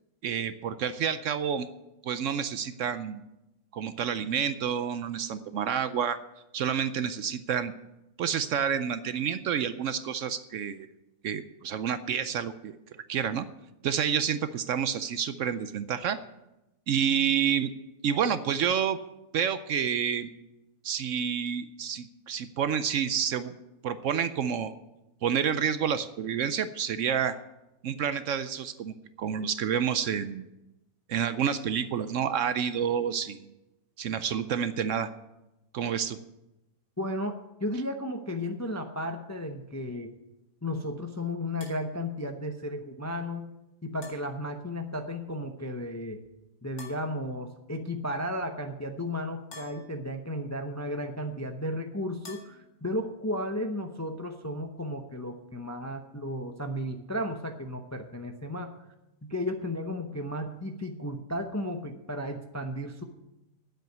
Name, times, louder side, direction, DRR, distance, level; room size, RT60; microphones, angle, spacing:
voice 1, 0.2-1.7 2.0-3.2 3.7-6.2 6.5-7.7 8.2-10.9 11.2-12.8 13.1-13.5 13.8-16.2 16.9-17.7 18.0-19.0 19.3-20.3 20.8-23.5 23.8-24.7 25.2-27.4 27.8-30.4 31.1-33.4 34.0-35.1 35.7-36.2, right 8 dB, 65° right, 12 dB, 0.8 m, -29 dB
voice 2, 37.0-40.1 40.6-43.5 43.8-46.2 46.6-58.7 59.2-63.0, left 1 dB, 20° left, 5 dB, 0.4 m, -34 dB
Singing Bowl Patterns, 41.6-41.8 44.0-44.3 46.8-47.1 49.5-50.0 52.2-52.7, left 3 dB, 85° left, 2.6 m, -47 dB
9.0 x 7.8 x 9.1 m, 0.94 s
omnidirectional pair, 1.6 m